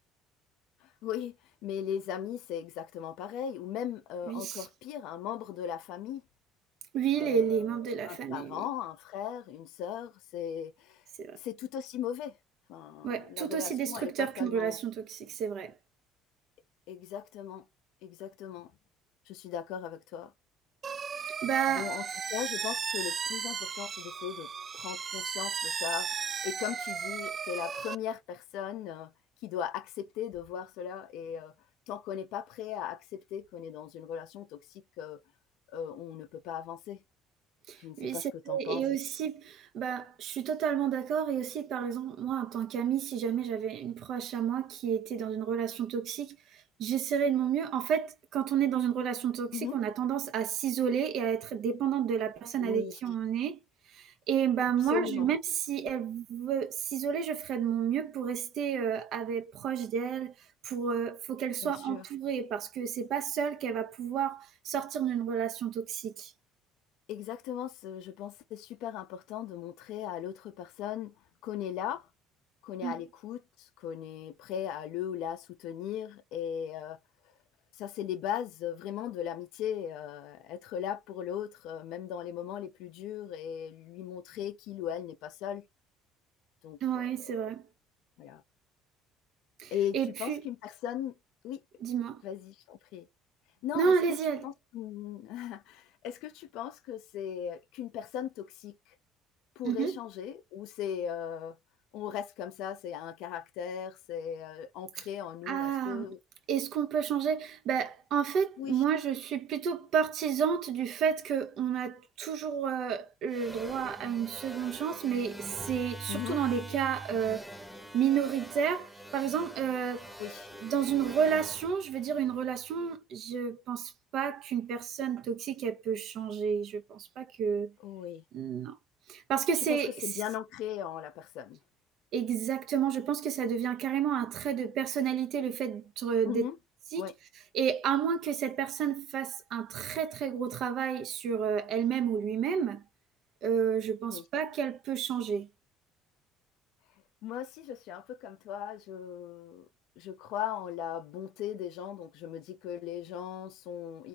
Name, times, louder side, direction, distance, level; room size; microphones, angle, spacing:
voice 1, 0.8-1.4 1.6-6.2 7.2-11.0 11.3-12.4 12.7-14.8 16.9-17.6 18.0-18.7 19.3-20.3 21.7-29.1 29.4-31.5 31.9-35.2 35.7-37.0 37.8-38.8 49.5-49.8 52.6-53.0 54.8-55.3 61.6-62.0 67.1-71.1 71.4-72.1 72.6-77.0 77.7-85.6 86.6-87.5 88.2-88.4 89.7-91.1 91.4-91.6 92.2-93.1 93.6-94.2 94.4-99.0 99.6-101.6 101.9-106.2 108.6-108.8 116.1-116.4 120.2-120.5 127.8-128.2 129.7-131.6 136.3-136.6 137.0-137.1 144.1-144.2 147.2-149.7 150.0-154.1, left 10 dB, 75° left, 0.4 m, -38 dB
voice 2, 4.3-4.7 6.9-8.5 11.2-11.4 13.0-15.7 21.4-21.9 37.7-53.6 53.9-66.3 72.8-73.0 86.8-87.6 89.6-90.4 91.8-92.2 93.7-94.5 99.6-100.0 105.5-106.1 106.5-117.5 117.9-120.1 120.6-127.7 128.3-128.7 129.1-130.2 132.1-136.5 136.9-137.1 137.5-142.8 143.4-145.5, right 8 dB, 65° right, 0.7 m, -31 dB
sound 1, 20.8-28.0, right 6 dB, 40° right, 0.3 m, -35 dB
sound 2, 113.3-122.8, right 1 dB, 5° right, 0.9 m, -45 dB
4.0 x 2.4 x 4.5 m
supercardioid pair, 85°, 0 cm